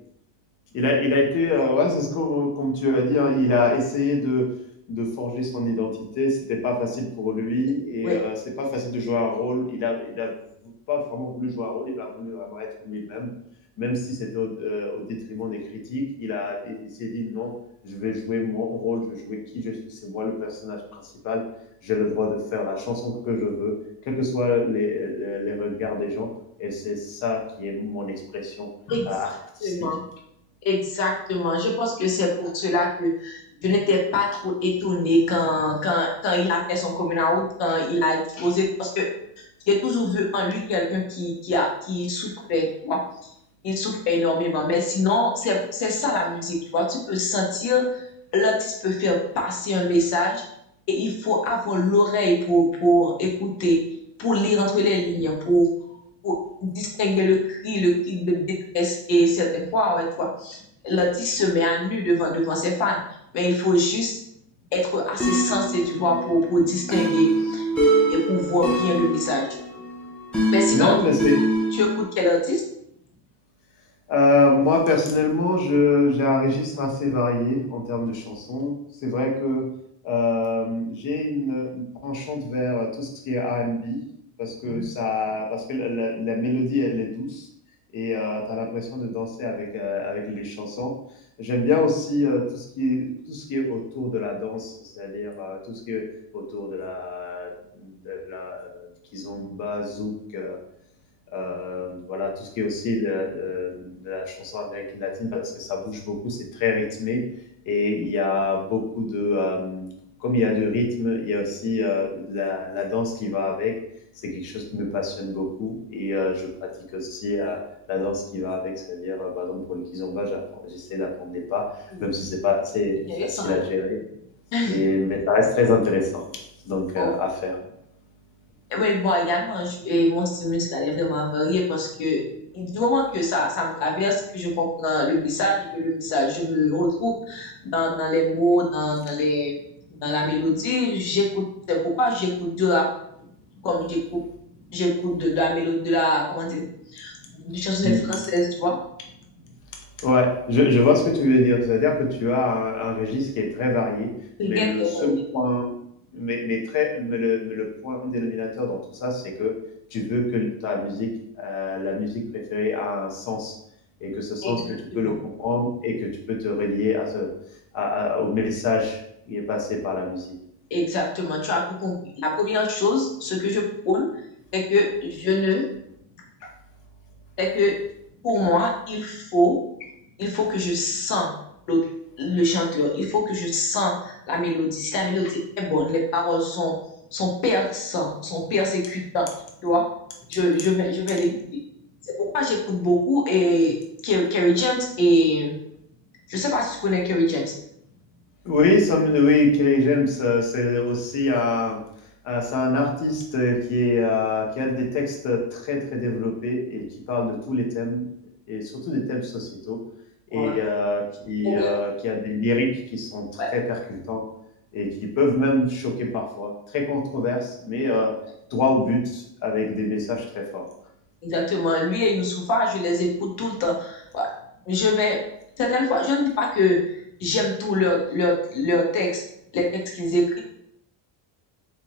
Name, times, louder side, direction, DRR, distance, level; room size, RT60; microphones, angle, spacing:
voice 1, 0.7-4.5 4.9-10.3 10.9-13.3 13.8-17.5 17.8-20.8 21.2-21.4 21.8-23.8 24.1-26.3 26.6-28.7 29.1-29.3 29.6-29.7 70.7-71.4 74.1-78.7 79.0-79.6 80.0-84.0 84.4-87.5 87.9-90.9 91.4-96.1 96.3-100.6 101.3-107.2 107.7-109.9 110.2-113.8 114.2-117.6 117.9-121.6 122.0-124.0 124.7-126.2 126.6-127.6 147.8-148.0 150.0-154.1 154.4-155.7 156.1-159.6 159.9-161.1 161.4-163.5 164.0-164.6 164.9-167.3 167.7-169.0 169.3-170.3 191.3-191.4 198.4-201.8 202.2-208.0 208.5-209.8 210.3-214.2 214.7-214.9 215.2-218.1 218.5-220.6, left 3 dB, 45° left, 0 dB, 0.8 m, -25 dB
voice 2, 29.6-30.0 30.6-39.1 39.4-43.3 43.6-48.0 48.3-50.4 50.9-53.8 54.2-55.7 56.2-63.0 63.3-64.2 64.7-67.7 68.1-69.5 70.5-70.9 71.7-72.6 84.6-84.9 123.1-123.6 124.5-124.8 127.0-127.1 128.7-132.2 132.5-139.6 140.0-142.9 143.6-144.2 144.7-146.6 146.9-148.8 154.4-155.1 164.4-165.2 170.7-174.1 174.5-175.6 177.4-177.7 178.2-179.9 180.2-181.3 181.7-181.9 182.2-186.7 187.1-189.3 189.6-189.8 190.3-191.3 192.0-193.8 194.0-195.6 196.3-197.5 210.3-210.6 211.4-211.7 213.4-213.5 221.2-224.3 224.7-225.2 225.6-229.2 229.5-230.4, left 2 dB, 70° left, 0 dB, 1.1 m, -23 dB
sound 1, 65.2-72.0, right 2 dB, 5° left, 0.4 m, -24 dB
4.2 x 2.6 x 3.0 m, 0.72 s
cardioid pair, 160°, 44 cm